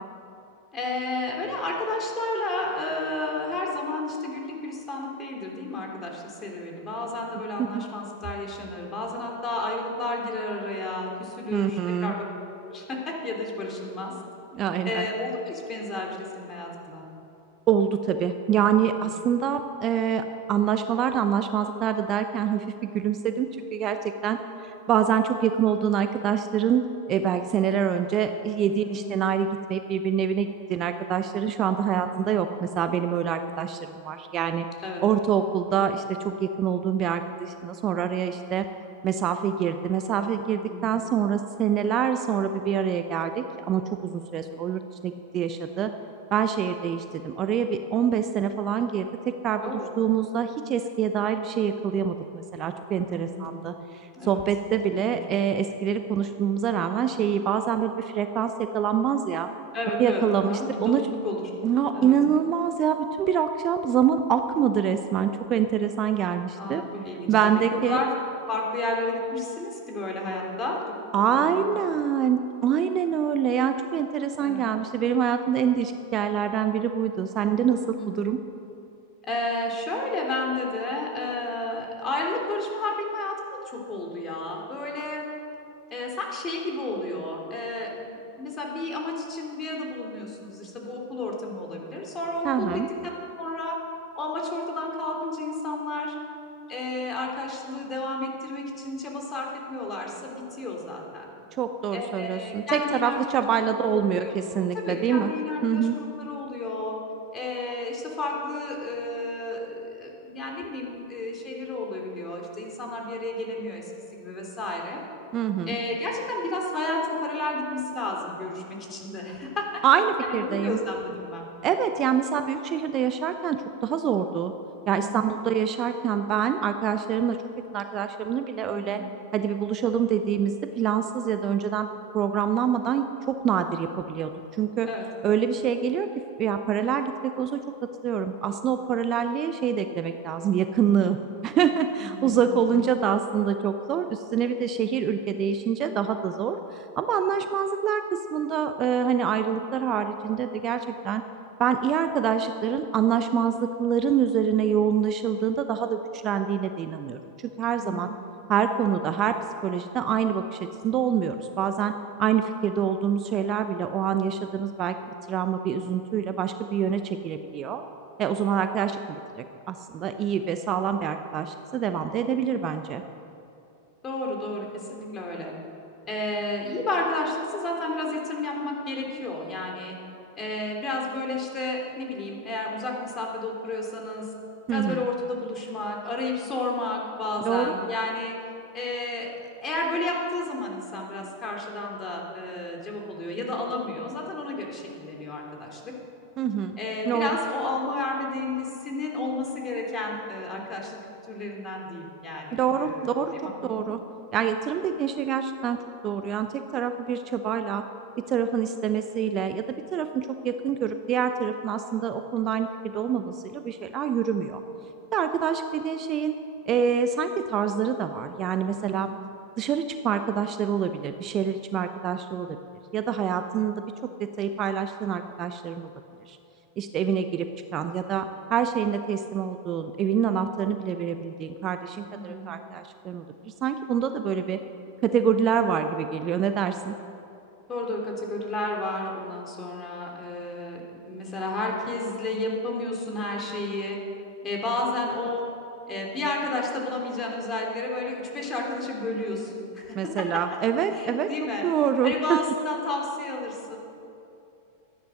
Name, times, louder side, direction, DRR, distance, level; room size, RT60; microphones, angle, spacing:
voice 1, 0.7-12.2 12.6-14.1 14.8-17.0 28.8-29.1 31.8-32.2 34.8-35.0 40.5-40.9 49.6-49.9 53.1-53.6 54.1-54.4 55.0-55.2 59.7-61.5 61.9-62.2 66.6-68.1 68.5-70.8 71.2-71.8 74.4-74.6 78.0-78.3 79.2-85.2 85.9-92.8 93.4-93.8 94.1-96.1 96.7-101.3 101.9-103.2 103.6-104.4 104.7-107.0 107.3-115.0 115.7-119.8 120.2-121.5 124.9-125.3 128.7-129.0 134.8-135.1 142.0-142.8 157.8-158.1 162.1-162.3 174.0-175.5 176.0-179.9 180.3-184.3 184.7-188.4 188.7-189.3 189.6-195.9 196.8-201.0 201.3-203.9 218.7-219.1 223.3-223.6 232.1-232.4 237.7-244.0 244.4-245.5 245.9-250.2 250.9-251.7 252.0-253.8, left 2 dB, 25° left, 0 dB, 3.3 m, -32 dB
voice 2, 11.5-12.1 14.5-15.1 17.7-20.2 20.5-24.4 24.6-34.7 35.0-38.7 39.0-45.9 46.3-53.7 54.2-59.5 60.0-61.0 61.6-66.8 67.3-68.1 71.1-78.4 92.4-92.9 101.6-105.3 105.6-106.0 115.3-115.8 119.8-120.8 121.6-124.5 124.9-127.4 127.7-129.0 129.3-131.9 132.1-134.3 134.6-134.9 135.2-136.1 136.4-137.6 138.0-141.2 141.4-146.6 147.0-151.2 151.6-157.2 157.6-158.1 158.5-159.4 159.6-161.9 162.2-165.0 165.3-167.8 168.2-169.2 169.7-173.0 184.7-185.0 187.4-187.7 196.4-196.8 197.1-197.3 202.5-203.3 203.6-204.0 204.3-205.8 206.0-207.8 208.3-209.6 209.9-214.6 215.1-216.3 216.7-219.1 219.6-222.6 222.9-223.7 224.2-225.9 226.3-226.4 226.8-233.2 233.6-234.6 235.0-236.9 249.9-251.3 251.6-252.4, right 8 dB, 35° right, 8 dB, 0.7 m, -26 dB
13.0 x 10.0 x 6.5 m, 2.7 s
hypercardioid pair, 100°, 0 cm